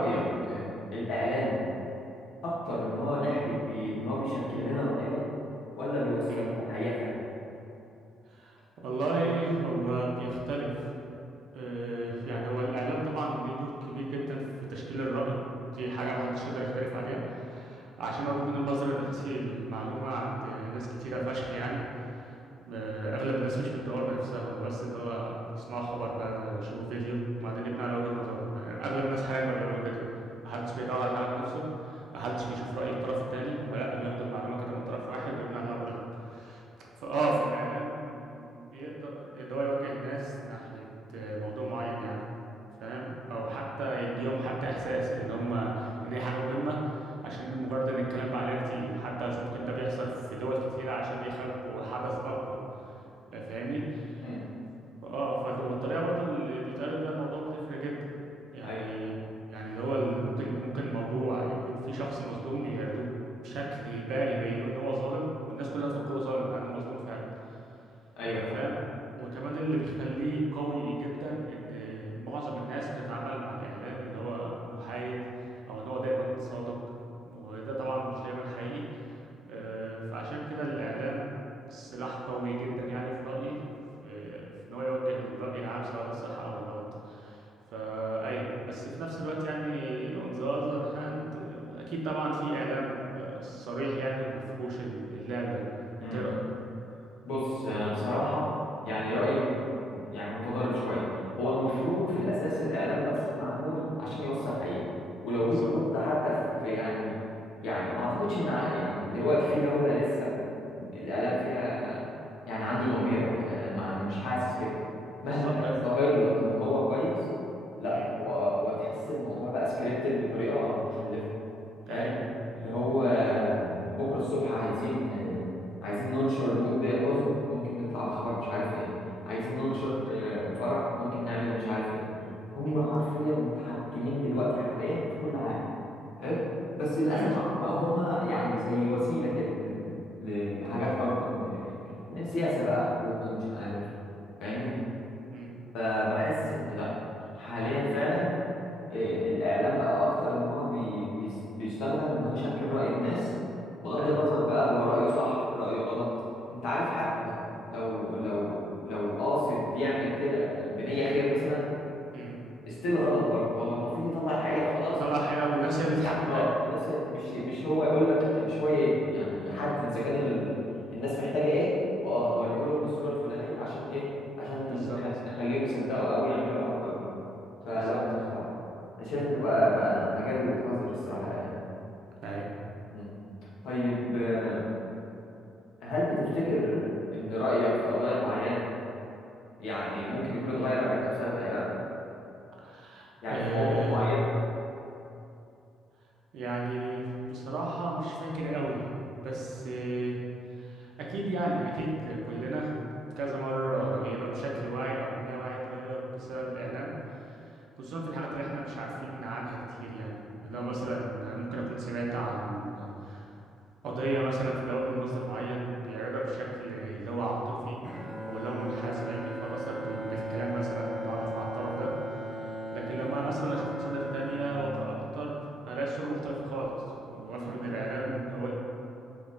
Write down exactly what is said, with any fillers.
رأيك الإعلام أكتر إن هو ناحية بي- إن هو بيشكل لنا رأينا ولا بيوصل لنا أي حاجة؟ والله هو بيختلف. آه، يعني هو الإعلام طبعا ليه دور كبير جدا في تشكيل الرأي، دي حاجة محدش يقدر يختلف عليها، عشان هو بيكون المصدر الأساسي للمعلومة عند ناس كتيرة فشخ يعني. آه، أغلب الناس مش بتدور بنفسها، هو بس اللي هو يسمعوا خبر بقى أو يشوفوا فيديو وبعدين يبنوا على وجهة نظرهم. آه، أغلب الناس حاليا بقى بيعملوا كده، محدش بيدور على حاجة بنفسه، محدش بيشوف رأي الطرف التاني، ولا بياخد المعلومة كده من طرف واحد ويبني عليها رأيه. فأه في الإعلام بيقدر اللي هو يوجه الناس ناحية موضوع معين يعني، فاهم؟ أو حتى يديهم حتى إحساس إن هما إن دي حاجة مهمة، عشان مجرد إن الكلام عليها كتير، حتى إذا ممكن ده بيحصل في دول كتيرة عشان يخلقوا حدث أكبر. فاهمني؟ مم. اه ف- والطريقة برضه اللي بيتقال بيها الموضوع بتفرق جدا. أيوه. يعني يعني اللي هو ال- ممكن ممكن الموضوع يكون في شخص مظلوم يهدوه بشكل يبان يبين إن هو ظالم، والناس كلها تفكره ظالم يعني مظلوم فعلا. أيوه فاهم. فاهم؟ وكمان اللي بيخليه قوي جدا ان معظم الناس بتتعامل مع الاعلام ان هو محايد، او ان هو دايما صادق، وده طبعا مش دايما حقيقي. آه، فعشان كده الاعلام سلاح قوي جدا يعني في رايي، آه، في ان هو يوجه الراي العام سواء الصح او الغلط. فايوه، بس في نفس الوقت يعني on the other hand اكيد طبعا في اعلام آه، صريح يعني ما فيهوش اللعبه. انت إيه مم. رايك؟ بص أنا بصراحة يعني رأيي يعني متضارب شوية. هو المفروض في الأساس الإعلام ده أصلا معمول عشان يوصل حقيقة، ولو جيت بالظبط. تبص حتى في يعني يعني ما أعتقدش إن ع- يعني دلوقتي في دولة لسه الإعلام فيها يعني عنده ضمير أو كده، ما مش حاسس كده. مهما بالظبط كان ايوه. ظاهر لك إن هو كويس، لا هو هو تحس الموضوع بقى سكريبتد بطريقة متخلفة. فاهم؟ ايوه. اللي هو بكرة الصبح عايزين عايزين ننشر مبدأ الحزن، ممكن نطلع بخبر مش عارف ايه. عايزين ننشر آه، فرح، ممكن نعمل مش عارف ايه. هم حرفيا متحكمين دلوقتي حاليا في كل حاجة. حلو. بس للأسف ايوه. بقى هم يعني زي وسيلة كده ل- ل- لحاجات أكبر من الآخر، من سياسة بقى حكومة مش عارف. فاهمني؟ مم. فبحس إن لأ، حاليا فعلا آه، الإعلام بقى أكتر إن هو بي بيس- بيستخدم إن هو يشكل رأي الناس، بغض ايوه. النظر بقى هو رأيه صح رأيه غلط. أنت عارف حتى لو لو لو قاصد يعمل كده بنية خير مثلا، مم. استيل غلط برضه. هو المفروض يطلع الحقيقة خلاص. طلع حقيقة والناس هي اللي تتحكم. اه ايوه. الناس هي- مش مش هو يقول لك، مش هو ي- يعني يحدد إذا كان ال... الناس محتاجة إيه، وأه نوريه لهم بالصورة الفلانية عشان إيه، عشان بالظبط. نخليهم يصدقوا أو يعملوا أو أو فلا بالظبط. بصراحة أنا شايف إنه بقى بقى مجال قذر الصراحة الإعلام. ايوه. مم. طيب آه، هل بتفتكر إن رأيك في قضايا معينة يعني ممكن يكون اتغير قبل كده بسبب الإعلام؟ يعني في مواقف آه معينة؟ يعني بصراحة مش فاكر قوي، بس آه أكيد يعني أكيد كلنا كذا مرة، يا إما بشكل واعي أو لا واعي، اتغير بسبب الإعلام، خصوصا في الحاجات اللي إحنا مش عارفين عنها كتير. يعني لو مثلا ممكن أكون سمعت عن قضية مثلا في دولة مصدر معين بيعرضها بشكل اللي هو عاطفي، ولو منحاز قلبي خلاص أرمي بالكلام مثلا وأتعاطف مع الطرف ده. لكن لما مثلا أشوف مصادر تانية وأقرأ أكتر، ألاقي الصورة مختلفة خالص، وأفهم إن الإعلام هو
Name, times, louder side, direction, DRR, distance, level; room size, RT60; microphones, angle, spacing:
voice 1, 0.0-1.6 2.4-5.2 5.8-7.2 54.2-54.4 58.6-58.9 68.2-68.6 96.0-96.2 97.2-98.4 98.8-99.5 99.9-101.0 101.4-104.8 105.2-107.2 107.6-110.4 110.8-112.0 112.5-114.7 115.2-117.2 117.8-121.2 121.9-122.1 122.5-125.4 125.8-128.9 129.2-132.1 132.5-135.6 136.2-136.4 136.8-139.8 140.2-141.8 142.1-143.9 144.4-144.7 145.7-146.9 147.4-148.3 148.9-153.3 153.8-156.1 156.5-157.3 157.7-161.6 162.6-165.2 166.0-170.6 170.9-171.7 172.0-174.1 174.4-175.1 175.4-177.1 177.6-178.0 178.3-178.4 179.0-181.5 182.9-183.1 183.6-184.6 185.8-188.6 189.6-191.6 193.2-194.2 210.5-210.7 227.4-227.5, left 1 dB, 85° left, -7 dB, 0.9 m, -29 dB
voice 2, 8.3-10.9 11.5-22.3 22.6-30.0 30.4-36.6 37.0-40.9 41.1-42.2 42.8-52.6 53.3-54.4 55.0-58.1 58.5-59.2 59.5-63.1 63.4-67.6 68.3-68.7 69.1-75.2 75.7-76.8 77.2-79.2 79.5-81.3 81.7-83.6 84.0-87.4 87.7-95.6 96.0-96.4 101.7-101.8 105.5-105.7 115.3-115.8 117.9-118.1 121.9-122.1 129.7-130.0 132.6-132.8 136.2-136.4 137.1-137.5 144.6-144.9 145.3-145.5 154.0-154.2 157.0-157.1 162.1-162.4 165.0-166.5 174.7-175.0 177.7-178.3 179.1-179.3 182.2-182.5 192.6-194.0 196.3-198.9 199.2-200.2 200.6-202.7 203.2-210.1 210.4-213.3 213.8-217.8 218.2-221.9 222.3-226.7 227.1-228.5, right 2 dB, 80° right, -2 dB, 0.5 m, -34 dB
Bowed string instrument, 217.8-226.1, right 1 dB, 10° right, 0.5 m, -38 dB
3.6 x 2.9 x 2.5 m, 2.6 s
cardioid pair, 90°, 0 cm